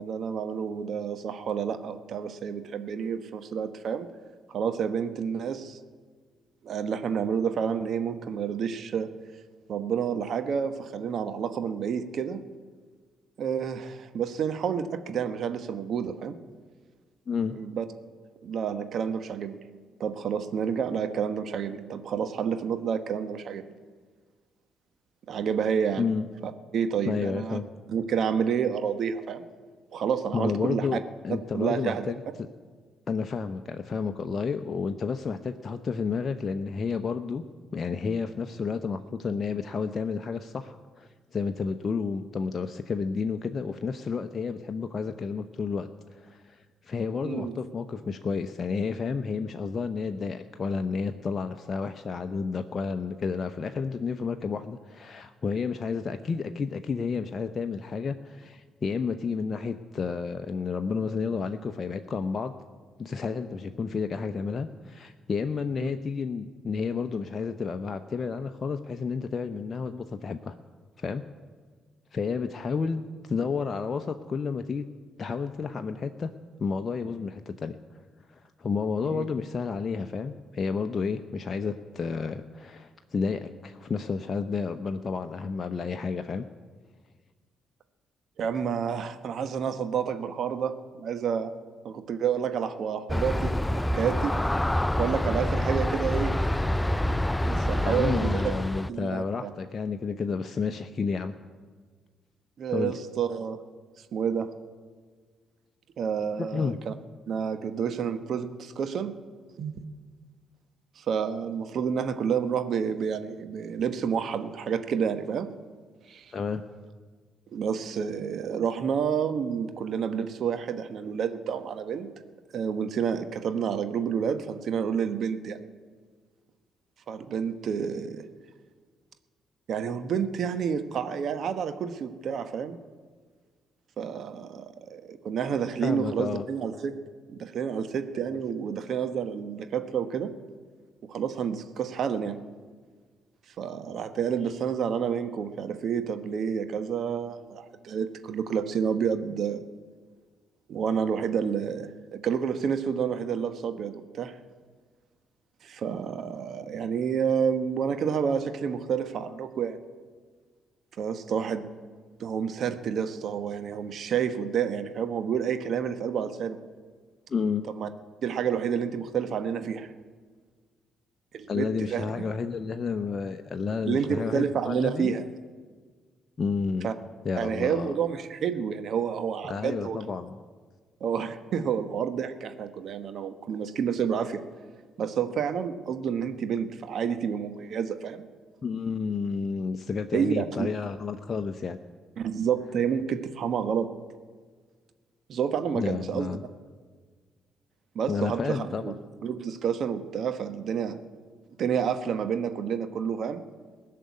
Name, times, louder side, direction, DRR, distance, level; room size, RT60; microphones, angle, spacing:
voice 1, 0.0-4.1 4.5-5.8 6.6-9.1 9.7-12.4 13.4-16.4 17.5-17.8 18.4-19.6 20.0-23.7 25.3-26.1 26.4-27.6 27.9-29.5 29.9-31.0 31.5-32.1 47.2-47.5 65.8-65.9 79.1-79.2 88.4-91.5 91.8-94.3 95.0-96.4 97.5-98.5 98.9-99.5 102.6-103.6 104.1-104.5 106.0-106.9 107.3-109.1 109.6-109.7 111.0-115.5 116.1-116.3 117.5-122.1 122.5-125.6 127.1-128.3 129.7-132.8 134.0-137.0 137.3-140.3 141.1-142.4 143.6-149.6 150.7-154.4 155.6-159.8 161.0-161.7 162.2-166.6 167.7-167.9 168.2-169.9 171.3-172.2 173.9-175.3 176.8-176.9 177.4-180.0 181.0-184.4 185.0-188.2 190.1-190.7 192.2-193.9 195.3-196.4 197.9-198.9 199.2-201.0 201.6-203.4, right 7 dB, 60° right, 9 dB, 1.2 m, -29 dB
voice 2, 17.3-17.6 26.0-26.3 27.1-27.7 30.3-32.2 33.1-37.4 37.7-62.5 63.0-70.6 71.0-71.2 72.1-74.9 75.2-76.3 76.6-77.7 78.3-86.4 97.8-101.4 102.7-102.9 106.4-106.8 116.3-116.6 135.8-136.5 138.1-138.4 167.3-167.7 171.5-175.1 176.4-176.9 177.2-178.0 179.5-180.4 188.6-191.8 195.7-196.4 198.1-199.0, left 5 dB, 45° left, 7 dB, 0.8 m, -31 dB
Aircraft, 93.1-98.9, left 1 dB, 10° left, 0.5 m, -26 dB
19.0 x 6.7 x 9.5 m, 1.5 s
hypercardioid pair, 50°, 0 cm